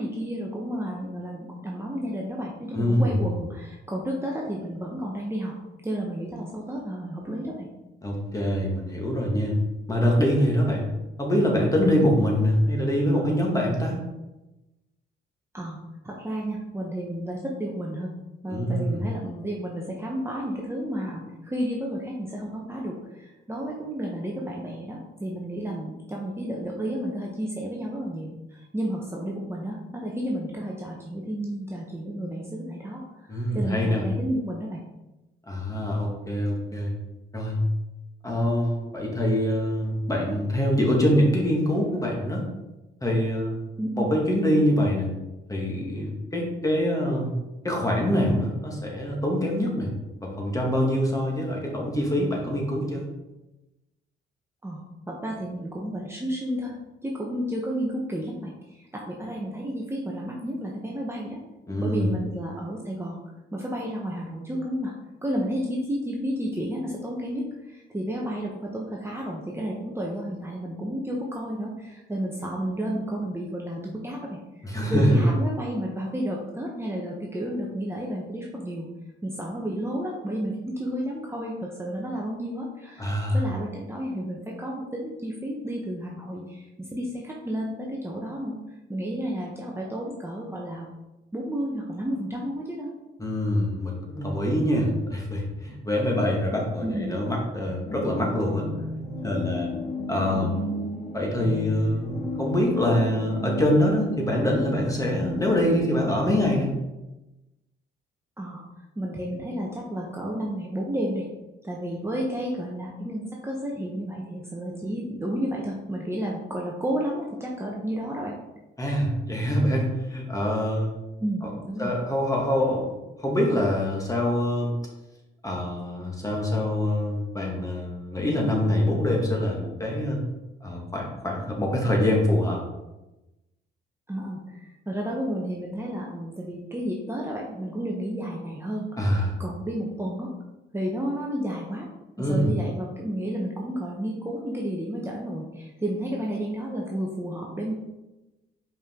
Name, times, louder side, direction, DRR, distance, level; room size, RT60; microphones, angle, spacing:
voice 1, 0.0-5.6 5.8-7.7 15.5-18.2 18.4-34.8 43.8-44.1 54.6-56.7 57.0-61.4 61.8-63.2 63.5-64.9 65.2-78.9 79.2-83.1 83.3-88.6 88.9-90.9 91.3-92.9 96.8-97.2 100.2-100.6 108.4-108.6 109.0-111.3 111.6-118.4 121.2-121.9 134.1-140.3 140.7-141.9 142.2-147.7, equal, 10° right, -2 dB, 1.0 m, -32 dB
voice 2, 2.7-3.2 8.0-9.6 9.9-10.9 11.2-14.0 18.5-19.0 33.3-34.0 35.5-36.9 37.3-37.7 38.2-42.5 43.0-43.6 44.0-45.1 45.5-47.3 47.6-49.9 50.2-53.0 61.7-62.2 74.6-75.3 83.0-83.4 93.2-98.7 99.2-99.7 100.1-100.6 101.1-106.7 118.8-120.9 121.8-122.9 123.2-124.7 125.4-130.2 130.6-132.6 139.0-139.3 142.2-142.5, left 1 dB, 15° left, -1 dB, 1.9 m, -24 dB
sound 1, 97.9-106.1, left 1 dB, 55° left, 1.6 m, -33 dB
5.3 x 5.0 x 3.8 m, 1.0 s
cardioid pair, 90°, 20 cm